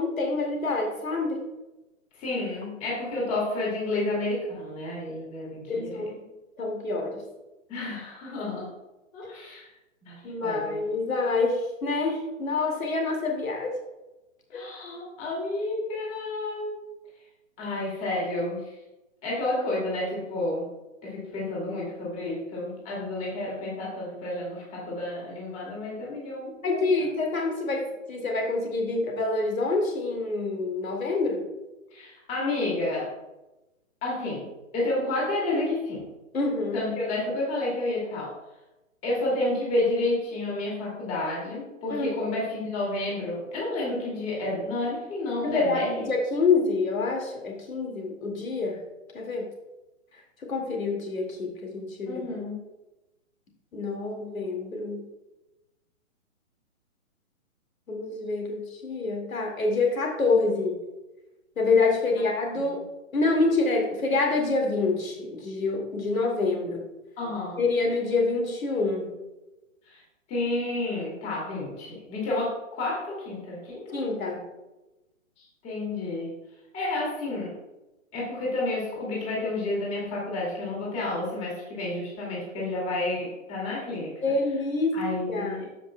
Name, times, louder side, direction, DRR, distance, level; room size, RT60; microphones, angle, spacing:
voice 1, 0.0-1.4 5.7-6.2 6.6-7.2 10.2-13.7 26.6-31.4 36.3-36.8 41.9-42.1 45.4-48.8 49.1-49.5 50.5-52.2 53.7-55.0 57.9-60.7 61.6-62.8 63.1-66.8 67.6-69.1 73.9-74.4 84.2-85.0 85.3-85.6, left 3 dB, 85° left, 1 dB, 2.3 m, -26 dB
voice 2, 2.2-6.0 7.7-8.7 9.1-9.7 10.0-10.1 10.4-10.8 14.5-16.8 17.6-18.7 19.2-20.7 21.0-27.1 31.9-33.1 34.0-34.5 34.7-36.1 36.7-38.3 39.0-46.0 52.1-52.6 62.5-62.9 67.2-67.6 69.8-70.0 70.3-74.1 75.4-76.3 76.7-77.5 78.1-84.1 84.9-85.7, left 2 dB, 15° left, -4 dB, 2.3 m, -30 dB
14.0 x 5.2 x 2.2 m, 1.0 s
hypercardioid pair, 155°, 40 cm